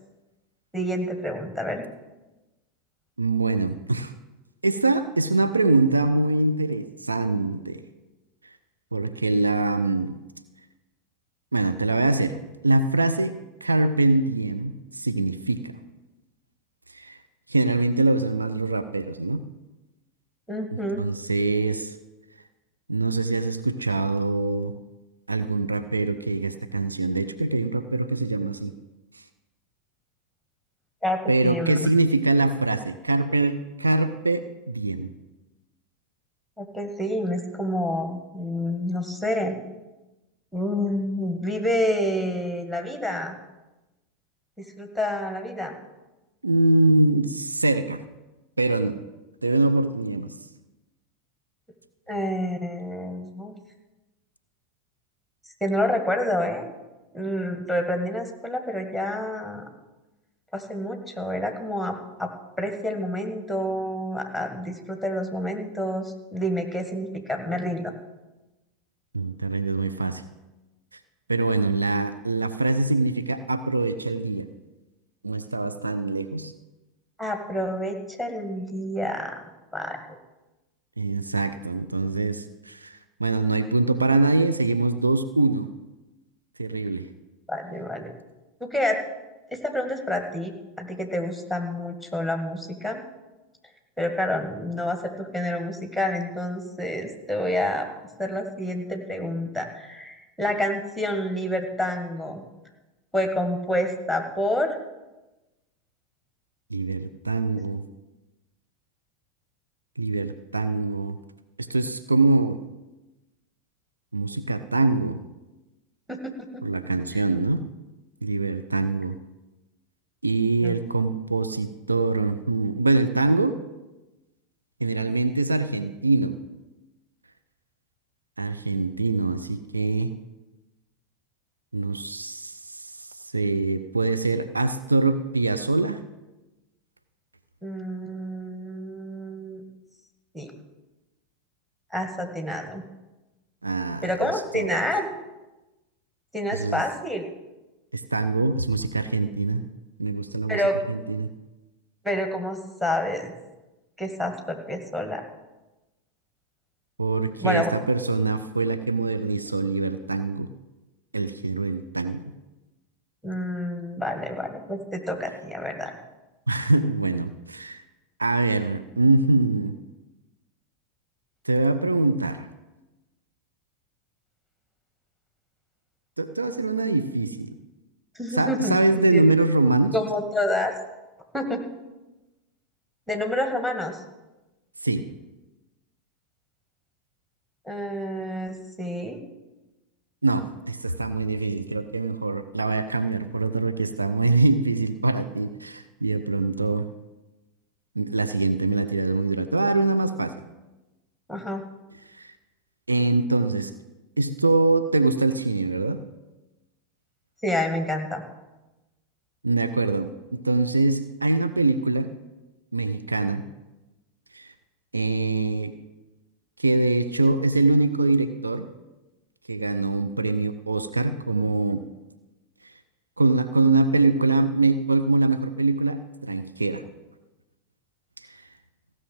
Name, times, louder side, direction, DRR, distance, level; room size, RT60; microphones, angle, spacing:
voice 1, 0.7-1.9 20.5-21.0 31.0-31.9 36.6-39.6 40.5-43.4 44.6-45.7 52.1-53.5 55.6-56.7 57.1-59.6 60.5-62.3 62.6-67.9 77.2-79.4 79.7-80.2 87.5-88.1 88.6-89.0 89.5-93.0 94.0-97.9 98.2-102.4 103.1-104.7 116.1-116.8 117.1-117.2 120.6-120.7 137.6-139.6 140.3-140.5 141.9-142.8 144.0-145.1 146.3-147.2 150.5-151.1 152.0-153.3 154.0-155.2 157.4-157.7 163.2-166.0 178.2-179.2 179.9-180.7 181.3-181.6 183.1-184.0 187.7-189.2 201.3-201.6 207.4-208.2, left 1 dB, 5° right, 5 dB, 2.0 m, -28 dB
voice 2, 3.2-4.1 4.6-7.8 8.9-10.1 11.5-13.4 13.6-15.7 16.9-17.2 17.5-19.4 21.0-21.9 22.9-24.7 25.3-28.7 31.3-35.1 46.4-48.0 48.6-49.0 49.4-50.3 69.1-70.2 70.9-71.0 71.3-74.5 75.2-76.5 81.0-85.7 86.6-87.1 106.7-107.8 110.0-111.2 111.6-112.6 114.1-115.2 116.6-117.6 118.2-119.1 120.2-123.6 124.8-126.3 128.4-130.1 131.7-133.1 133.3-136.0 143.6-144.7 146.5-146.8 147.9-149.6 150.0-150.6 150.9-151.3 157.0-160.5 161.1-162.2 166.5-167.8 168.2-169.7 171.5-172.5 176.2-177.5 178.3-179.9 184.8-185.0 190.2-196.8 198.0-200.3 202.2-202.3 202.9-203.7 204.2-206.0 209.4-212.1 212.7-213.4 214.3-214.5 214.9-215.7 216.6-218.7 219.5-221.8 223.2-226.8 228.3-228.4, right 3 dB, 85° right, 10 dB, 0.5 m, -23 dB
15.5 x 6.2 x 7.7 m, 1.1 s
figure-of-eight pair, 85°, 0 cm